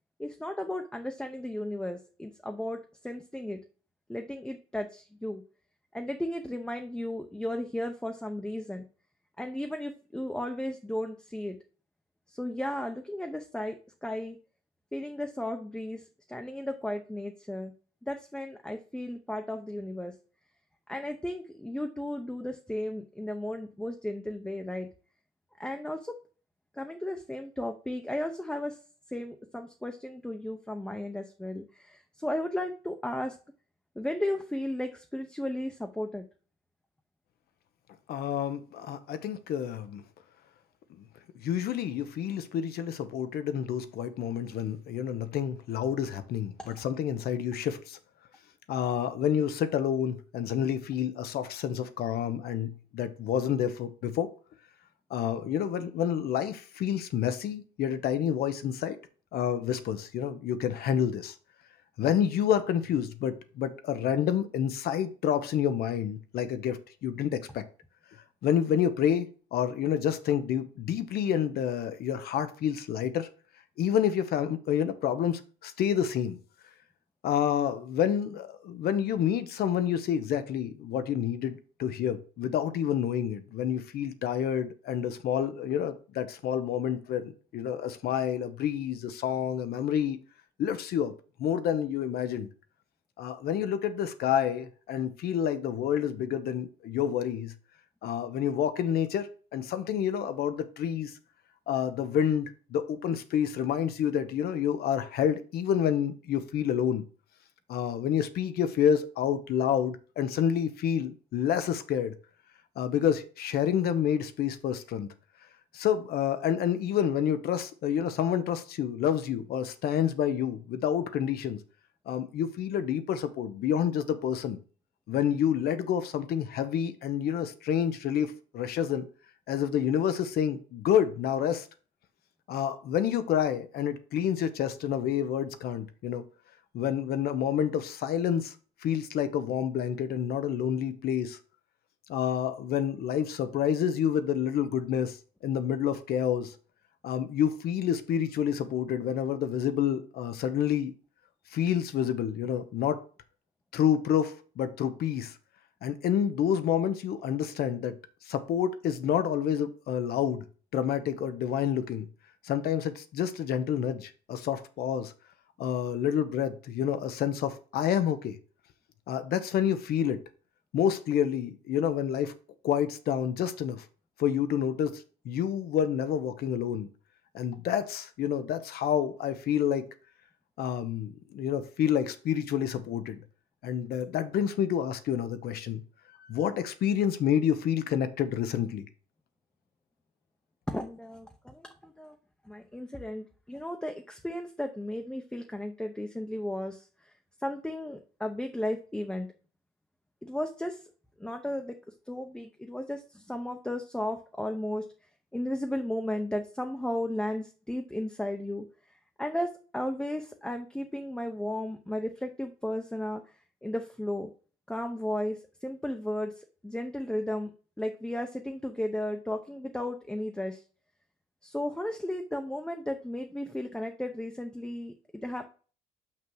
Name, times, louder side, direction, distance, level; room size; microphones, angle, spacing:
voice 1, 0.2-3.6 4.1-5.4 5.9-8.9 9.4-11.6 12.3-14.4 14.9-17.7 18.0-20.1 20.9-24.9 25.6-26.2 26.7-28.8 29.1-33.4 34.0-36.3 46.6-46.8 190.7-192.2 192.4-196.8 197.4-199.3 200.2-200.8 201.2-201.8 202.1-204.9 205.3-208.6 209.2-213.2 213.6-214.3 214.7-217.5 217.8-220.6 221.4-225.4, left 1 dB, 5° left, 0.8 m, -34 dB
voice 2, 38.1-40.0 41.4-48.0 48.7-54.3 55.1-59.0 59.3-61.3 62.0-67.6 68.4-73.3 73.8-76.4 77.2-90.2 90.6-91.1 91.4-92.5 93.2-97.5 98.0-101.1 101.7-107.0 107.7-112.1 112.8-115.1 115.7-121.6 122.1-124.6 125.1-129.0 129.5-131.7 132.5-136.2 136.7-138.6 138.8-141.4 142.1-146.5 147.0-150.9 151.5-153.0 153.7-155.4 155.8-157.9 158.3-160.4 160.7-162.1 162.4-165.1 165.6-168.4 169.1-170.2 170.7-172.3 172.6-173.8 174.2-176.9 177.3-179.8 180.6-183.2 183.6-185.8 186.3-188.9, left 9 dB, 65° left, 0.9 m, -28 dB
6.0 x 4.5 x 6.2 m
cardioid pair, 110°, 17 cm